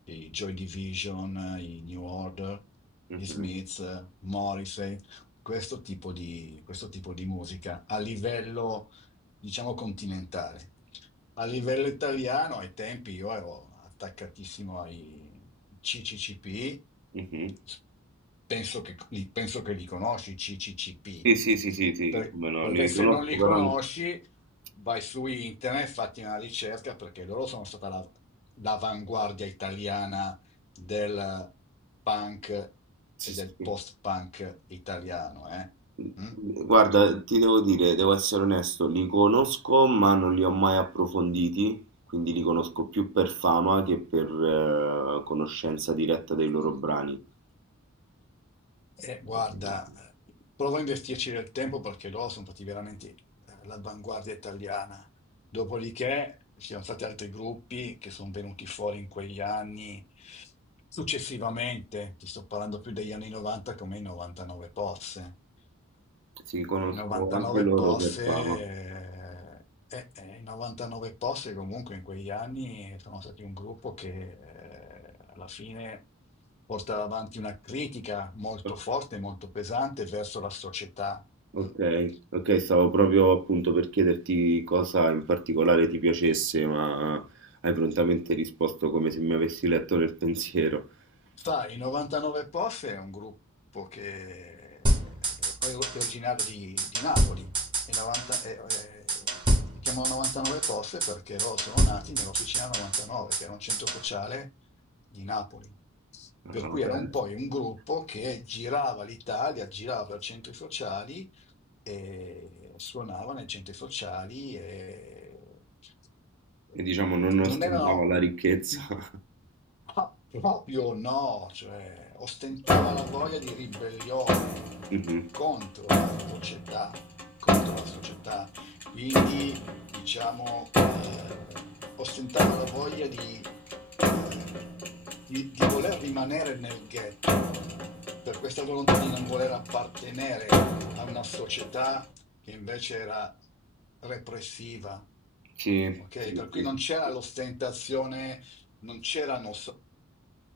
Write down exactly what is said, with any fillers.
i Joy Division, i New Order, gli Smiths, Morrissey, questo tipo di, questo tipo di musica a livello, diciamo, continentale. A livello italiano, ai tempi io ero attaccatissimo ai C C C P, Mhm. penso che, li, penso che li conosci, C C C P, Sì, sì, sì, sì, sì, Per- come no, li perché se non li riconosco, però non- conosci vai su internet, fatti una ricerca perché loro sono stata la- l'avanguardia italiana del punk sì, e del sì. post-punk italiano, eh? Mm? Guarda, ti devo dire, devo essere onesto, li conosco ma non li ho mai approfonditi, quindi li conosco più per fama che per eh, conoscenza diretta dei loro brani. Eh, guarda, provo a investirci del tempo perché loro sono stati veramente eh, l'avanguardia italiana. Dopodiché ci sono stati altri gruppi che sono venuti fuori in quegli anni. Successivamente, ti sto parlando più degli anni novanta come i novantanove Posse. Sì, I conosco anche novantanove loro per fama. Posse, eh, eh, eh, i novantanove Posse comunque in quegli anni sono stati un gruppo che eh, alla fine portava avanti una critica molto forte, molto pesante verso la società. Mm. Ok, ok, stavo proprio appunto per chiederti cosa in particolare ti piacesse, ma hai prontamente risposto come se mi avessi letto nel pensiero. Sai, i novantanove Posse è un gruppo che è originario di, di Napoli. I novanta, eh, eh, si chiamano novantanove Posse perché loro sono nati nell'Officina novantanove, che era un centro sociale di Napoli. Per Ah, cui era un beh. po' un gruppo che girava l'Italia, girava per centri sociali e suonava nei centri sociali e E diciamo non non ostentava erano. la ricchezza. Ah, proprio no, cioè ostentava la voglia di ribellione Mhm. contro la società, contro la società. Quindi, diciamo, eh, ostentava la voglia di, eh, di, di voler rimanere nel ghetto, per questa volontà di non voler appartenere a una società che invece era repressiva. Sì, Ok, sì, per cui sì. non c'era l'ostentazione, non c'erano so-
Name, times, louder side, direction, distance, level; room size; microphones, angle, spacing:
voice 1, 0.1-2.6 3.2-9.1 9.4-10.7 11.4-15.4 15.8-16.8 17.7-17.8 18.5-21.2 22.1-22.3 22.6-24.2 24.8-28.1 28.6-30.3 30.8-31.5 32.1-32.7 33.3-35.7 36.2-36.3 49.0-50.1 50.6-53.1 53.5-55.1 55.5-60.5 60.9-65.3 66.8-69.6 69.9-76.0 76.7-81.2 81.6-81.7 91.4-93.3 93.7-97.5 97.9-99.3 99.8-104.5 105.1-105.7 106.1-111.3 111.9-115.6 115.8-115.9 116.7-116.8 117.4-118.2 118.7-118.8 119.9-120.1 120.3-124.6 125.4-127.0 127.4-129.6 129.9-131.6 132.0-133.5 134.0-134.5 135.3-137.4 138.3-140.6 141.0-142.1 142.5-143.3 144.0-145.0 146.1-149.7, left 3 dB, 30° left, 0.4 m, -34 dB
voice 2, 3.1-3.5 17.1-17.5 21.2-23.7 33.2-33.7 36.0-41.8 42.1-47.2 66.5-68.6 78.6-78.7 81.5-87.2 87.6-90.8 106.5-107.1 116.7-119.1 124.9-125.3 145.6-146.0 146.3-146.7, right 3 dB, 60° right, 0.5 m, -25 dB
sound 1, 94.9-96.1 96.4-96.5 96.8-98.5 98.7-98.8 99.1-100.8 101.0-101.1 101.4-103.4 103.7-104.0, right 1 dB, 25° right, 0.7 m, -27 dB
sound 2, 122.7-142.0, left 1 dB, 10° left, 0.8 m, -29 dB
2.5 x 2.0 x 3.4 m
head